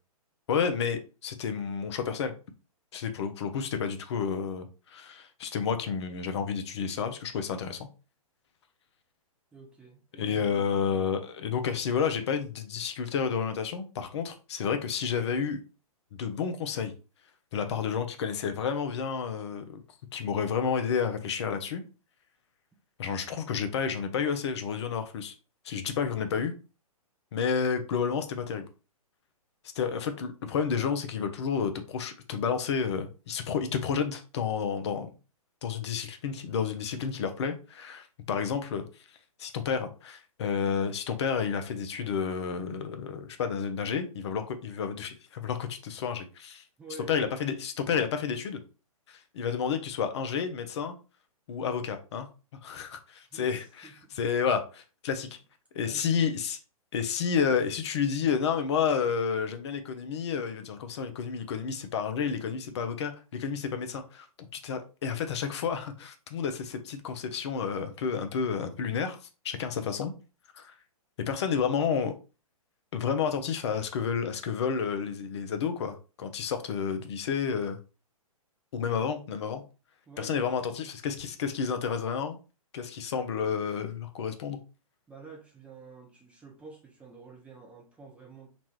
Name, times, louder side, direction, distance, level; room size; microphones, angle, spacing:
voice 1, 0.5-2.3 2.9-7.9 10.2-15.6 16.1-16.9 17.5-19.8 20.1-21.8 23.0-25.3 25.6-26.5 27.3-28.7 29.8-35.1 35.6-38.9 39.4-46.6 47.1-48.6 49.1-50.9 51.5-52.3 52.6-55.4 55.7-56.6 56.9-69.2 69.4-70.1 70.5-70.7 71.3-72.1 72.9-77.8 78.7-79.6 80.2-82.4 82.7-84.6, left 6 dB, 50° left, 0.5 m, -30 dB
voice 2, 9.5-10.9 46.8-47.3 53.2-54.2 55.8-56.1 80.1-80.9 85.1-88.5, right 4 dB, 5° right, 0.4 m, -48 dB
2.9 x 2.2 x 3.0 m
figure-of-eight pair, 120°, 19 cm